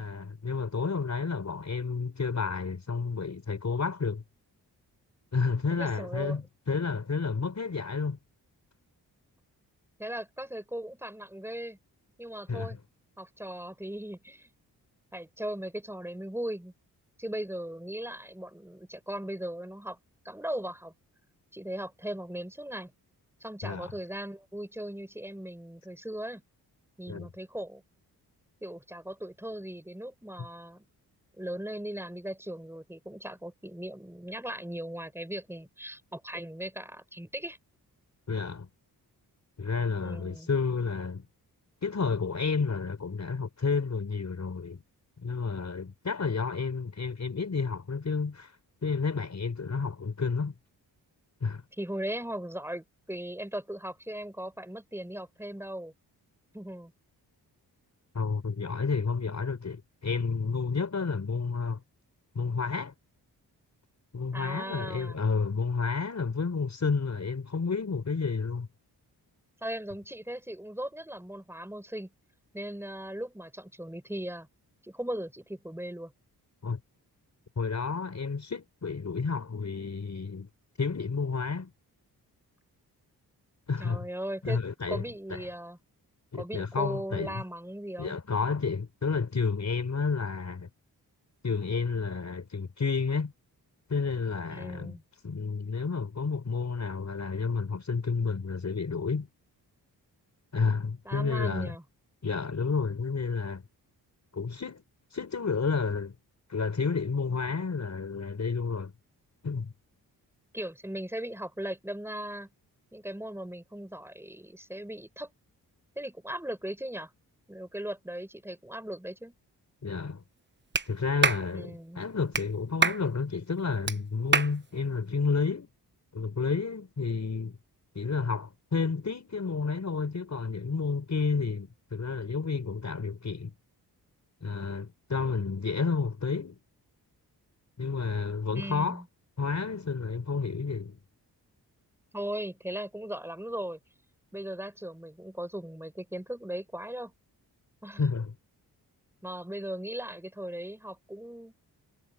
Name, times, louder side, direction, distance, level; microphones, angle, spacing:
voice 1, 0.0-4.2 5.3-8.2 12.5-12.7 23.6-23.9 27.1-27.3 38.3-38.7 39.6-41.3 41.8-44.8 45.2-48.5 48.8-50.5 51.4-51.6 58.1-61.8 62.3-62.9 64.1-68.7 76.6-76.8 77.6-80.5 80.8-81.7 83.7-84.1 84.4-85.5 86.3-87.4 88.0-90.7 91.4-93.3 93.9-95.0 95.2-99.3 100.5-101.7 102.2-103.6 104.3-104.8 105.1-106.1 106.5-108.9 109.4-109.7 119.8-120.2 120.9-125.7 126.1-127.6 127.9-133.5 134.4-136.6 137.8-139.0 139.4-141.0 148.0-148.3, left 5 dB, 45° left, 4.9 m, -30 dB
voice 2, 5.7-6.4 10.0-11.8 12.2-12.8 13.2-14.5 15.1-16.7 17.2-20.0 20.2-20.9 21.5-22.9 23.4-26.4 27.0-27.8 28.6-30.9 31.4-37.6 40.0-40.5 51.8-55.9 56.5-56.9 64.3-65.2 69.6-72.1 72.5-74.5 74.8-76.1 83.8-84.6 84.9-85.8 86.3-88.2 94.5-95.0 101.0-101.8 110.5-112.5 112.9-115.3 116.0-117.1 117.5-119.3 121.5-122.0 138.5-139.1 142.1-143.8 144.3-147.1 147.8-148.0 149.2-151.5, right 1 dB, 5° right, 7.1 m, -38 dB
Clapping, 120.7-120.9 121.2-121.4 122.3-122.5 122.8-123.0 123.9-124.0 124.3-124.5, right 4 dB, 30° right, 1.2 m, -24 dB
cardioid pair, 75°, 39 cm